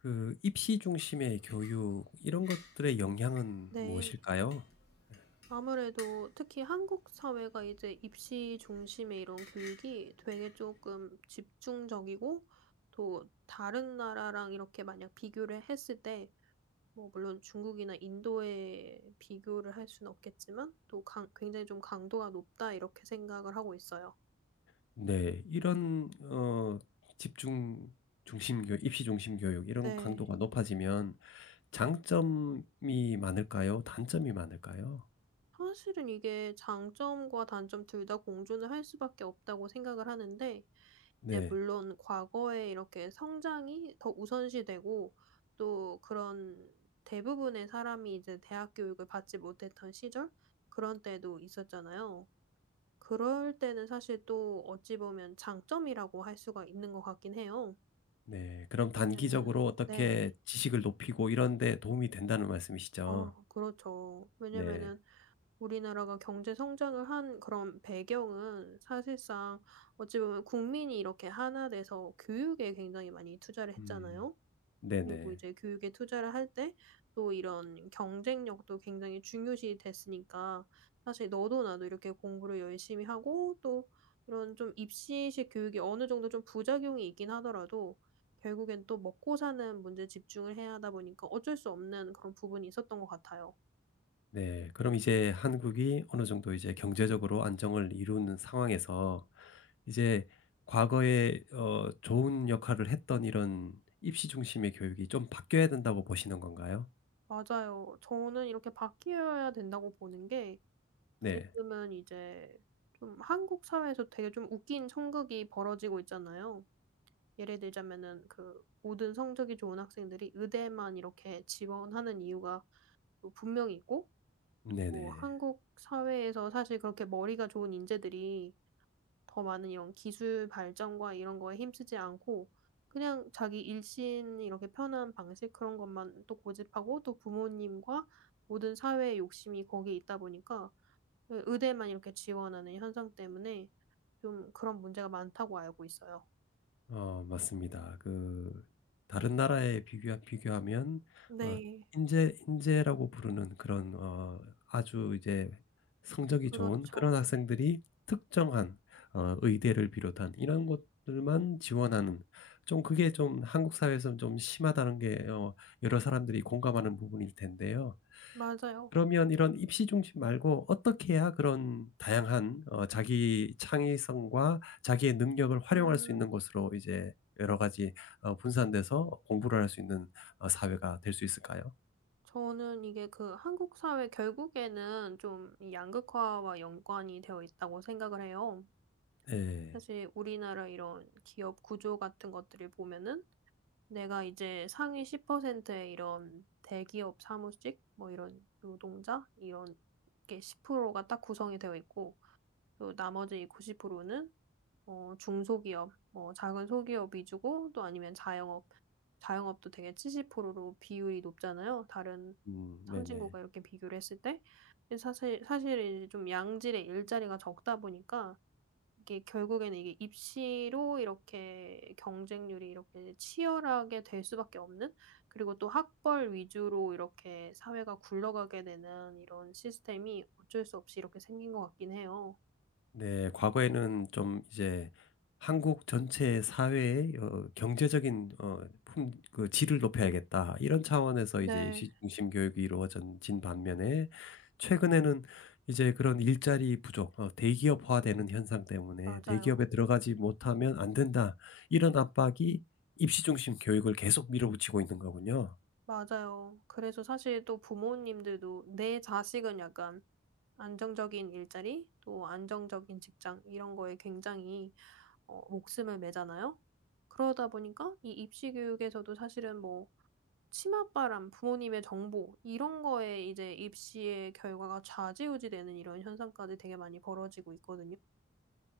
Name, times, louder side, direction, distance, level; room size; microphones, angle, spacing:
voice 1, 0.0-4.6 25.0-26.8 27.2-27.9 28.3-35.0 41.2-41.5 58.3-63.3 64.5-64.9 73.8-74.2 74.8-75.3 94.3-99.6 99.9-100.2 100.7-103.8 104.0-106.9 111.2-111.4 124.7-125.2 146.9-148.6 149.1-151.0 151.4-151.6 151.9-155.6 156.1-157.8 158.1-168.4 168.9-177.1 177.4-181.7 189.3-189.8 212.5-213.3 232.9-234.9 235.4-241.7 242.0-252.6 253.0-255.5, left 6 dB, 70° left, 0.3 m, -33 dB
sound 1, 1.0-11.0, left 4 dB, 55° left, 1.2 m, -57 dB
voice 2, 3.7-4.2 5.5-12.4 13.0-16.3 17.0-24.1 29.8-30.3 35.6-41.0 41.3-45.1 45.6-46.7 47.1-50.3 50.7-52.3 53.0-57.8 58.9-59.5 59.9-60.2 63.1-65.2 65.6-74.3 75.0-80.6 81.1-83.9 84.3-87.9 88.4-93.5 107.3-110.6 111.5-112.6 113.0-116.6 117.4-122.6 123.2-124.0 124.7-128.5 129.3-132.5 132.9-138.0 138.5-140.7 141.3-143.7 144.2-146.2 151.3-151.8 156.5-157.1 168.3-168.9 175.7-176.2 182.3-188.7 189.7-191.1 191.4-193.2 193.9-199.7 200.3-202.1 202.8-204.3 204.9-208.6 209.2-212.3 212.9-218.4 219.1-232.4 241.4-241.9 249.1-249.5 255.9-260.0 260.6-266.6 267.1-269.9 270.5-278.0, right 8 dB, 90° right, 0.3 m, -39 dB
5.3 x 2.7 x 2.7 m
head